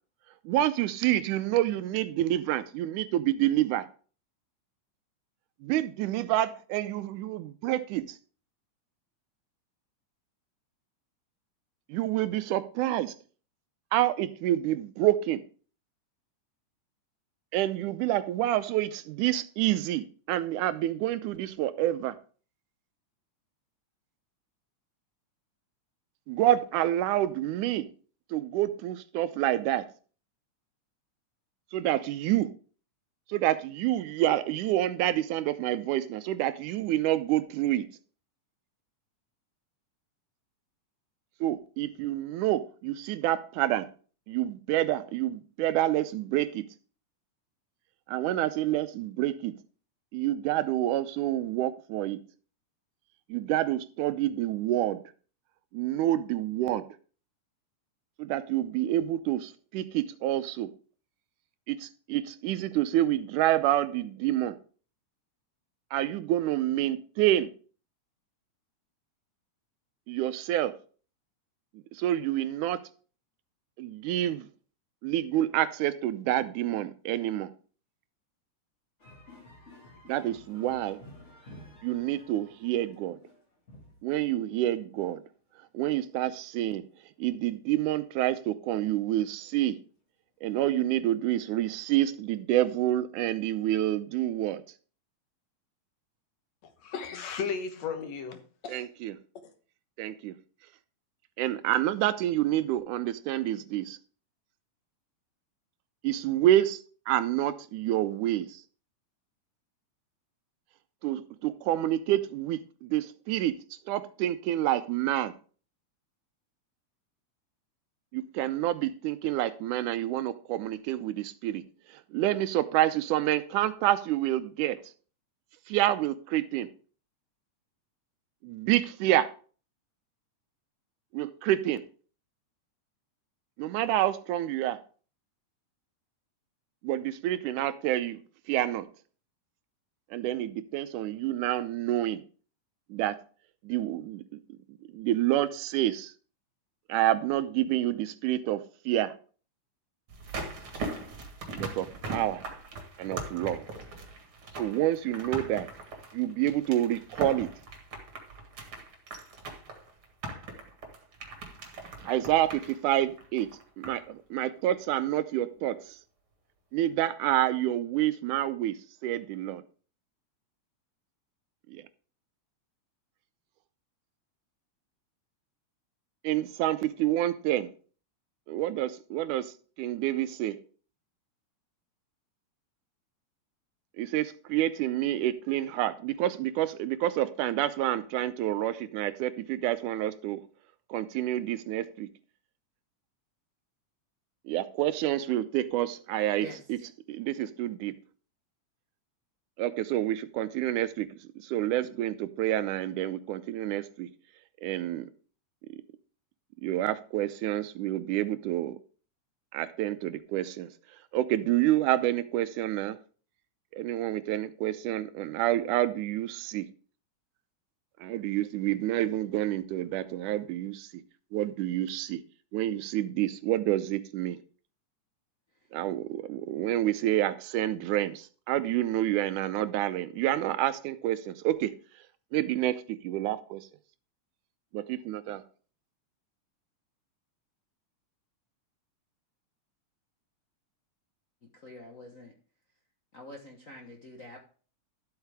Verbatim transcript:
Once you see it, you know you need deliverance. You need to be delivered. Be delivered and you, you break it. You will be surprised how it will be broken. And you'll be like, wow, so it's this easy. And I've been going through this forever. God allowed me to go through stuff like that. So that you, so that you, you are you under the sound of my voice now, so that you will not go through it. So if you know, you see that pattern, you better, you better let's break it. And when I say let's break it, you got to also work for it. You got to study the word, know the word, so that you'll be able to speak it also. It's, it's easy to say we drive out the demon. Are you going to maintain yourself so you will not give legal access to that demon anymore? That is why you need to hear God. When you hear God, when you start saying, if the demon tries to come, you will see. And all you need to do is resist the devil and he will do what? Flee from you. Thank you. Thank you. And another thing you need to understand is this. His ways are not your ways. To, to communicate with the spirit, stop thinking like man. You cannot be thinking like man and you want to communicate with the spirit. Let me surprise you. Some encounters you will get. Fear will creep in. Big fear will creep in. No matter how strong you are. But the spirit will now tell you, fear not. And then it depends on you now knowing that the, the Lord says, I have not given you the spirit of fear, but of power and of love. So once you know that, you'll be able to recall it. Isaiah fifty-five eight. My, my thoughts are not your thoughts, neither are your ways my ways, said the Lord. Yeah. In Psalm fifty-one ten, what does what does King David say? He says, create in me a clean heart. Because because because of time, that's why I'm trying to rush it now, except if you guys want us to continue this next week. Yeah, questions will take us higher. It's, yes. it's this is too deep. Okay, so we should continue next week. So let's go into prayer now, and then we continue next week. And you have questions, we'll be able to attend to the questions. Okay, do you have any question now? Anyone with any question on how, how do you see? How do you see? We've not even gone into that. How do you see? What do you see? When you see this, what does it mean? Now, when we say accent dreams, how do you know you are in another realm? You are not asking questions. Okay, maybe next week you will have questions. But if not, uh, be clear, I wasn't I wasn't trying to do that.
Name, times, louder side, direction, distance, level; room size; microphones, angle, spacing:
voice 1, 0.5-3.9 5.6-8.2 11.9-13.1 13.9-15.4 17.5-22.2 26.3-27.9 28.3-29.8 31.7-32.5 33.3-37.8 41.4-43.9 44.3-46.6 48.1-49.5 50.1-52.2 53.3-55.0 55.7-56.8 58.2-60.7 61.7-64.6 65.9-67.5 70.1-70.7 71.9-72.8 73.8-74.5 75.0-77.5 80.1-81.0 81.8-83.2 84.0-85.2 85.7-86.8 87.2-89.8 90.4-94.6 98.7-99.1 100.0-100.3 101.4-104.0 106.0-106.8 107.1-108.6 111.0-113.6 113.9-115.3 118.1-121.6 122.1-124.8 125.7-126.7 128.4-129.3 131.1-131.8 133.6-134.8 136.8-138.2 138.5-138.9 140.1-142.2 142.9-143.2 143.6-144.2 144.9-146.1 146.9-149.1 151.6-152.4 153.0-153.7 154.6-155.7 156.1-157.5 162.1-163.5 163.8-166.0 166.7-168.8 169.0-169.6 171.7-171.8 176.2-177.7 178.5-179.5 179.8-180.6 184.0-190.4 190.9-192.1 194.5-196.8 197.1-197.9 199.6-201.1 201.4-204.1 204.6-205.1 206.6-208.8 209.5-210.7 211.1-213.0 213.7-216.7 218.0-221.0 221.3-222.2 222.5-224.4 225.7-231.7 232.3-233.6 234.7-235.4, right 13 dB, 85° right, 2.2 m, -28 dB
sound 1, 79.0-84.3 85.0-85.1 86.5-86.6 86.8-86.9 88.1-88.2 89.4-89.5 91.5-91.6, left 1 dB, 25° left, 1.9 m, -52 dB
voice 2, 96.8-98.9, left 6 dB, 65° left, 2.3 m, -35 dB
sound 2, 150.1-164.1 164.4-164.5, right 2 dB, 45° right, 2.3 m, -40 dB
voice 3, 196.4-196.8 225.5-225.7 241.4-242.3 243.1-244.4, left 1 dB, 85° left, 0.7 m, -46 dB
12.5 x 8.1 x 3.5 m
omnidirectional pair, 3.5 m